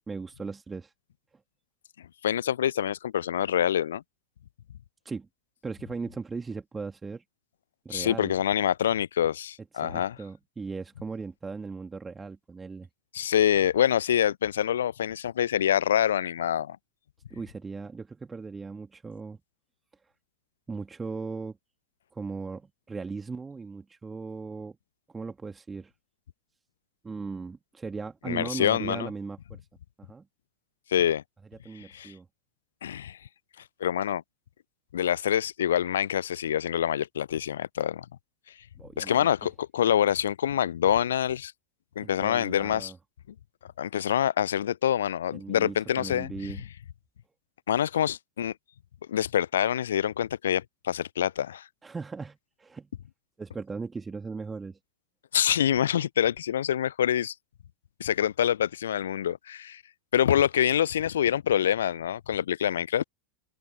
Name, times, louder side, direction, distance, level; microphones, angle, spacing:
voice 1, 0.1-0.9 5.0-5.3 5.6-7.2 7.9-8.3 9.7-12.9 17.3-19.4 20.7-21.6 22.1-24.8 25.1-25.9 27.0-29.6 30.0-30.3 31.6-32.3 38.8-39.3 42.0-43.0 45.3-46.6 51.8-52.9 53.4-54.8, right 4 dB, 15° right, 2.1 m, -38 dB
voice 2, 2.2-4.0 7.9-10.2 13.1-16.8 28.3-29.1 30.9-31.2 31.9-32.1 32.8-33.2 33.8-34.2 34.9-38.1 39.0-41.5 42.0-42.9 43.8-46.3 47.7-48.5 49.1-51.7 55.3-57.3 58.0-59.8 60.1-63.0, left 10 dB, 65° left, 0.4 m, -26 dB
figure-of-eight pair, 90°, 0 cm